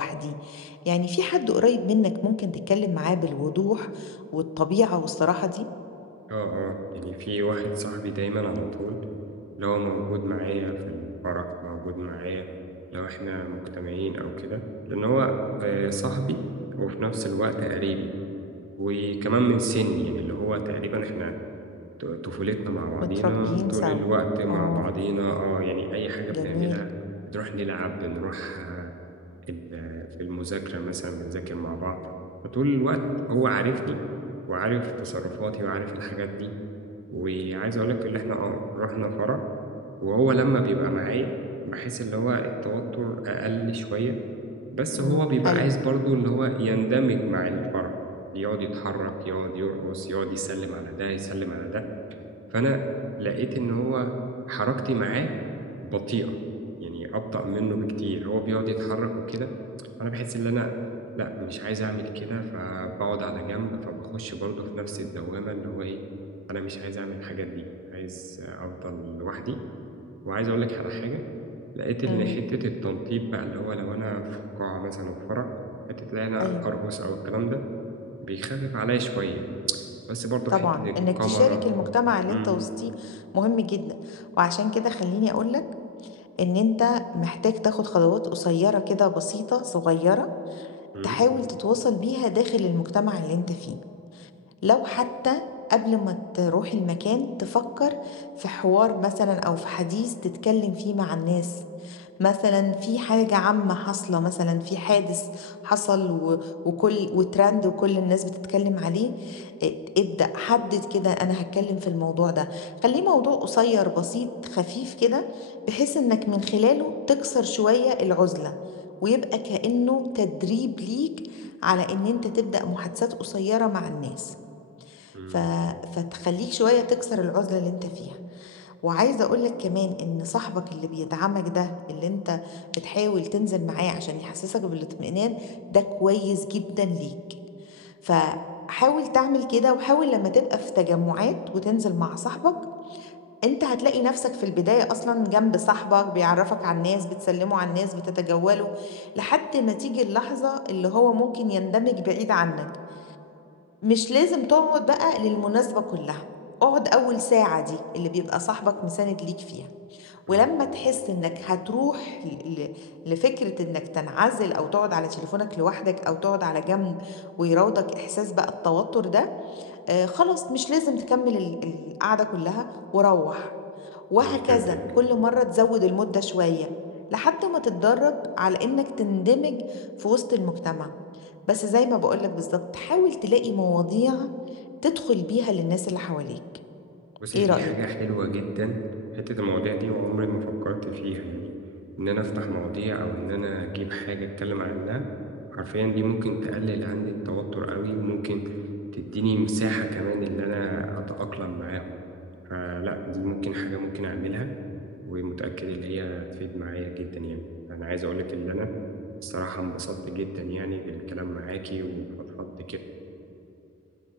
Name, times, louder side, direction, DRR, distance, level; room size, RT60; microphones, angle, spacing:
voice 1, 0.0-5.7 23.0-24.0 24.5-24.9 26.3-26.8 44.9-45.2 45.4-45.7 72.1-72.4 76.4-76.7 80.5-85.7 86.4-90.3 91.0-93.8 94.6-101.5 101.9-115.3 115.7-118.6 119.0-124.2 125.3-132.4 132.7-135.4 135.7-137.1 137.8-138.4 138.7-142.6 143.0-143.1 143.4-152.7 153.8-156.2 156.6-159.7 160.0-162.7 163.0-169.3 169.9-173.5 173.9-176.7 177.1-179.6 180.0-181.0 181.5-184.3 184.8-186.4 187.3-187.8, left 7 dB, 85° left, 16 dB, 0.3 m, -24 dB
voice 2, 6.3-9.0 9.6-12.4 12.9-14.6 14.9-15.3 15.6-16.4 16.7-18.1 18.8-21.3 22.0-26.9 27.3-28.9 29.5-32.0 32.5-33.0 33.3-34.0 34.5-36.5 37.1-39.4 40.0-41.3 41.6-44.2 44.7-47.9 48.3-51.8 52.5-52.8 53.2-54.1 54.5-55.3 55.9-56.3 56.8-59.5 60.0-60.7 61.2-66.0 66.5-67.6 67.9-69.6 70.2-71.2 71.7-75.5 75.9-77.6 78.2-79.8 80.1-81.6 82.3-82.5 90.9-91.2 125.1-125.5 160.3-160.4 174.2-174.6 187.2-188.8 189.1-191.5 192.0-195.0 195.5-198.5 198.9-201.8 202.5-204.5 205.1-207.4 207.7-208.7 209.2-212.1 212.7-212.8, right 2 dB, 80° right, 8 dB, 0.7 m, -28 dB
8.3 x 6.3 x 7.9 m, 2.9 s
head